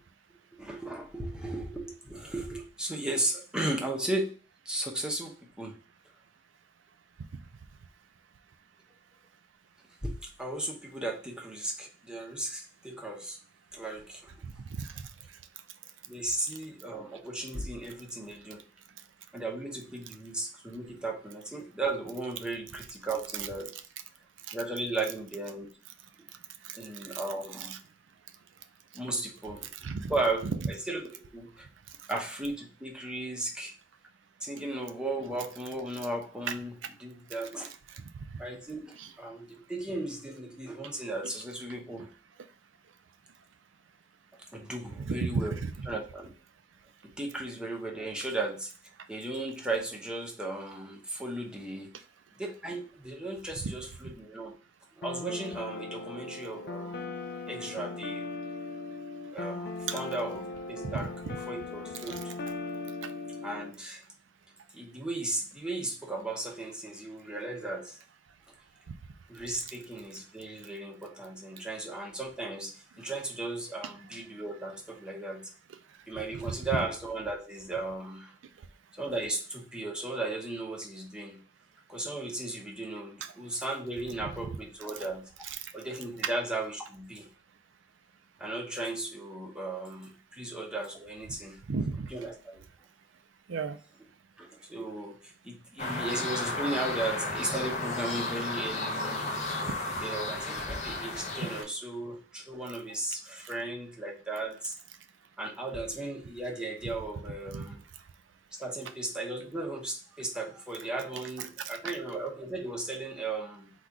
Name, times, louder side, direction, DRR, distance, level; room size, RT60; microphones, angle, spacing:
voice 1, 0.6-4.3 4.7-5.7 10.0-13.4 13.7-14.3 16.1-18.6 19.3-23.7 24.5-25.7 26.7-27.8 28.9-29.7 30.1-31.7 32.1-33.7 34.4-36.7 37.0-37.7 38.4-42.1 44.5-45.5 45.9-46.3 47.2-48.7 49.1-51.9 52.4-54.5 55.0-58.3 59.3-61.1 61.5-62.3 63.4-64.0 64.7-68.0 69.3-75.5 76.1-78.3 78.9-81.4 81.9-85.3 85.7-87.3 88.4-91.6 92.1-92.6 94.4-99.4 100.0-104.8 105.4-107.8 108.5-113.7, right 2 dB, 5° right, 0 dB, 0.7 m, -36 dB
voice 2, 29.7-30.1 30.4-30.5 34.6-34.7 38.9-39.1 45.0-45.9 53.6-53.7 59.9-60.0 60.8-61.4 62.1-62.2 73.8-73.9 76.3-76.8 83.2-83.3 84.4-84.5 85.0-85.1 85.4-85.6 91.7-92.1 93.5-93.8 101.4-101.5 107.5-107.7 111.4-111.9, right 4 dB, 80° right, 10 dB, 0.5 m, -35 dB
sound 1, 55.0-63.7, left 3 dB, 55° left, 0.4 m, -39 dB
sound 2, 95.8-101.6, left 2 dB, 35° left, 0.8 m, -33 dB
3.9 x 2.4 x 4.6 m, 0.38 s
head